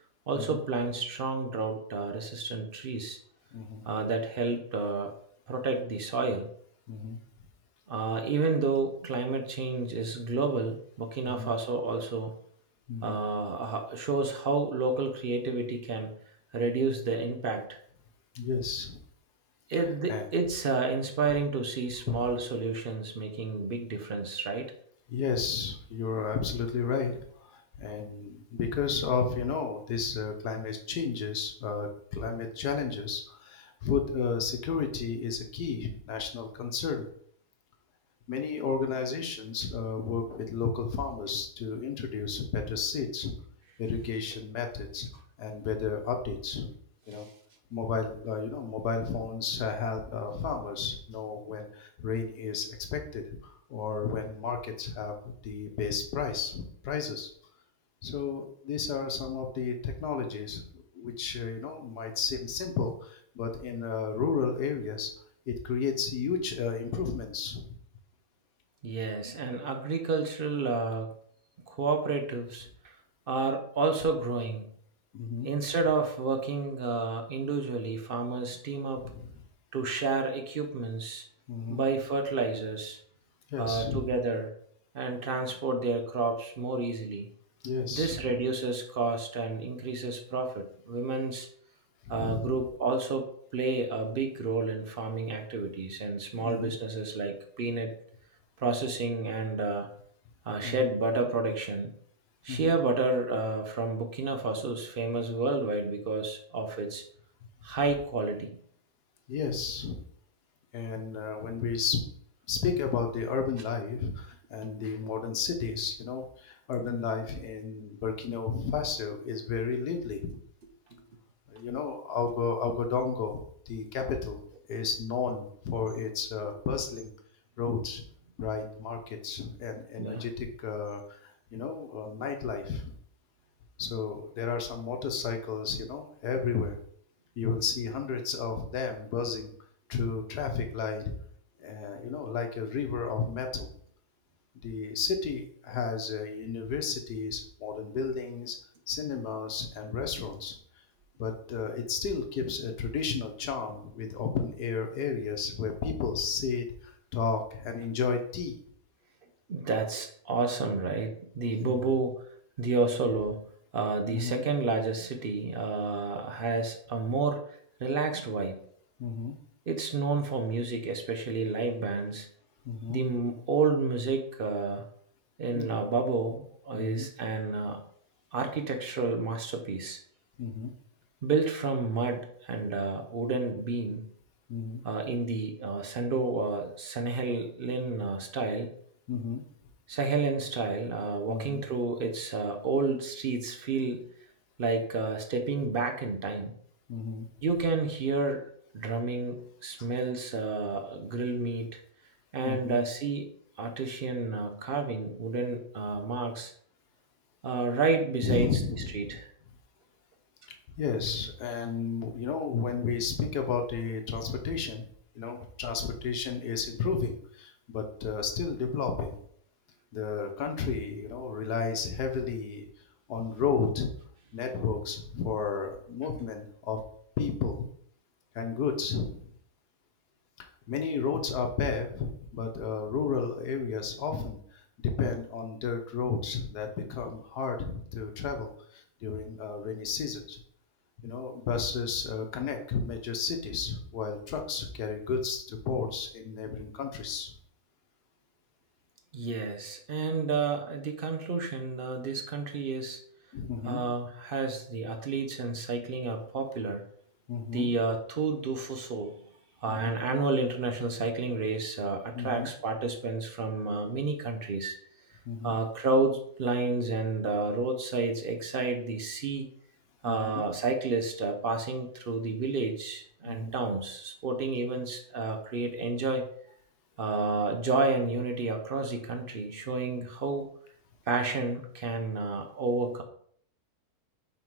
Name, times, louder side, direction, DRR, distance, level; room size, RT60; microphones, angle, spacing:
voice 1, 0.3-3.2 3.9-5.1 5.5-6.5 7.9-12.3 13.0-16.2 16.5-17.8 19.7-24.7 47.1-47.3 68.8-71.1 71.7-72.9 73.3-74.7 75.4-79.0 79.7-81.2 81.7-83.0 83.6-84.5 84.9-87.3 87.9-91.5 92.1-93.3 93.5-97.9 98.6-99.9 100.5-101.9 102.4-107.0 107.6-108.6 130.0-130.3 159.5-162.1 162.6-163.5 163.7-167.4 167.8-168.6 169.7-172.3 172.9-174.8 175.4-177.8 178.3-180.0 181.2-184.1 184.8-188.7 189.9-194.0 194.6-196.5 197.4-198.4 198.7-201.8 202.3-203.3 203.6-206.5 207.4-208.5 208.9-209.3 249.1-253.0 253.6-256.8 257.5-259.1 259.6-264.8 265.4-269.5 270.0-276.2 277.0-280.5 281.1-283.0, right 3 dB, 50° right, 5 dB, 0.7 m, -30 dB
voice 2, 3.5-3.8 6.9-7.2 11.3-11.5 12.9-13.2 18.3-19.0 20.1-20.2 22.1-22.2 25.1-37.1 38.3-43.3 43.8-45.1 45.4-46.7 47.1-47.3 47.7-57.3 58.0-65.1 65.5-67.8 75.1-75.5 79.0-79.3 81.5-81.8 83.5-84.0 87.6-88.3 92.0-92.6 96.4-96.7 100.6-100.9 102.5-102.6 109.3-109.9 110.7-112.0 112.5-120.3 121.5-124.4 124.7-127.1 127.6-128.0 128.4-132.9 133.8-136.8 137.4-139.5 139.9-141.1 141.6-143.7 144.6-148.6 148.9-150.5 151.2-158.6 161.6-161.9 164.1-164.4 169.0-169.3 172.6-173.0 175.5-175.8 176.7-177.1 180.4-180.7 184.5-184.8 189.1-189.4 191.3-191.7 196.9-197.3 199.8-199.9 202.4-202.8 208.2-209.2 210.8-214.8 215.1-219.2 219.9-222.7 223.1-223.9 224.3-226.8 227.2-227.6 228.3-229.3 230.4-234.6 235.0-240.4 241.0-247.3 253.3-253.8 257.3-257.7 259.7-259.9 262.1-262.5 265.2-265.5 270.0-270.4 273.2-273.5, left 6 dB, 80° left, 5 dB, 1.5 m, -32 dB
5.6 x 3.9 x 4.6 m, 0.63 s
omnidirectional pair, 1.7 m